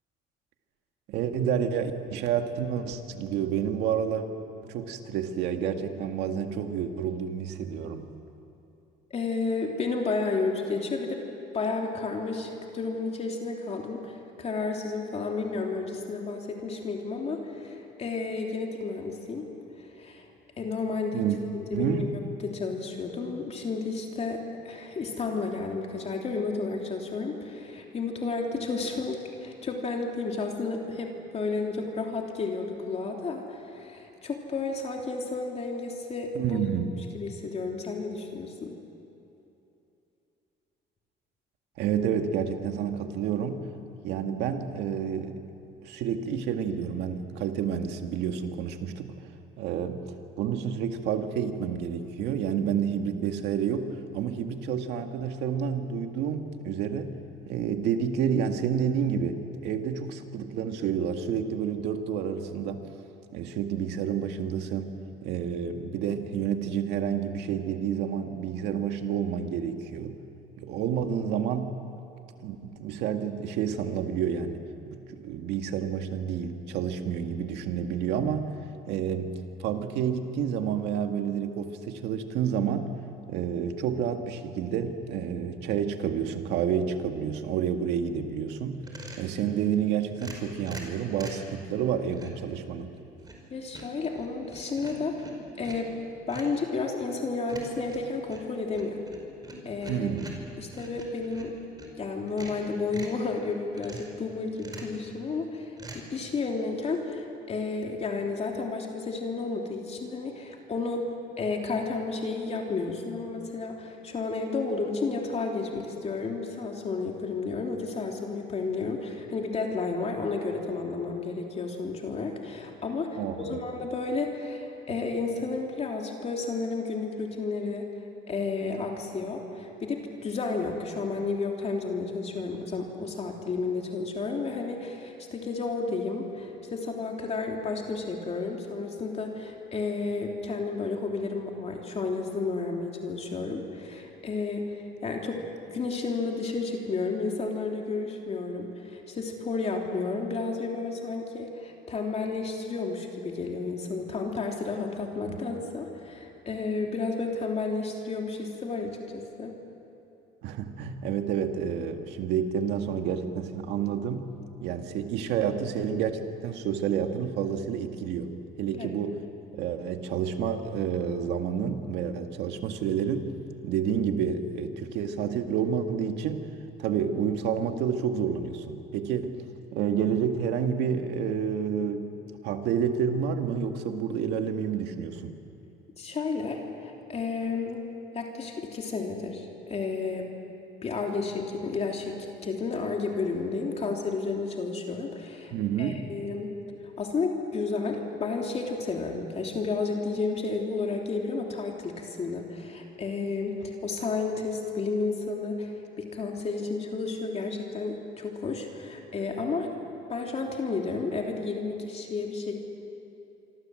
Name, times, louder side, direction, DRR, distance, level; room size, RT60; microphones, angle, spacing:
voice 1, 1.1-4.2 4.6-8.1 21.1-21.4 21.7-22.1 36.3-36.9 41.8-43.6 44.0-45.4 45.8-49.1 49.6-50.1 50.4-57.1 57.5-62.8 63.3-64.9 65.2-70.2 70.6-71.7 72.4-78.6 78.9-82.9 83.3-88.8 89.2-92.9 99.9-100.3 123.2-123.6 155.3-155.4 160.4-164.3 164.6-168.3 168.6-169.2 169.5-173.3 173.6-176.4 176.8-179.4 179.7-182.1 182.4-185.4 195.5-196.1, right 8 dB, 85° right, 6 dB, 2.0 m, -29 dB
voice 2, 9.1-11.2 11.5-19.4 19.8-20.2 20.6-21.2 21.5-22.1 22.4-36.6 37.1-38.7 93.5-95.2 95.6-95.9 96.3-99.0 99.6-100.1 100.6-101.5 102.0-111.1 111.4-127.9 128.3-145.4 145.7-159.5 168.7-168.9 186.0-187.8 188.1-190.3 190.8-195.5 195.8-196.5 197.0-205.7 206.0-209.8 210.1-212.6, left 4 dB, 40° left, 1 dB, 3.2 m, -32 dB
sound 1, 88.8-89.3 90.2-91.5 92.1-92.5 93.0-93.5 93.7-95.9 96.3-96.6 97.5-101.9 102.3-103.2 103.8-104.2 104.6-105.0 105.8-106.0, right 2 dB, 25° right, 5.1 m, -44 dB
26.5 x 25.0 x 7.8 m, 2.8 s
cardioid pair, 110°, 17 cm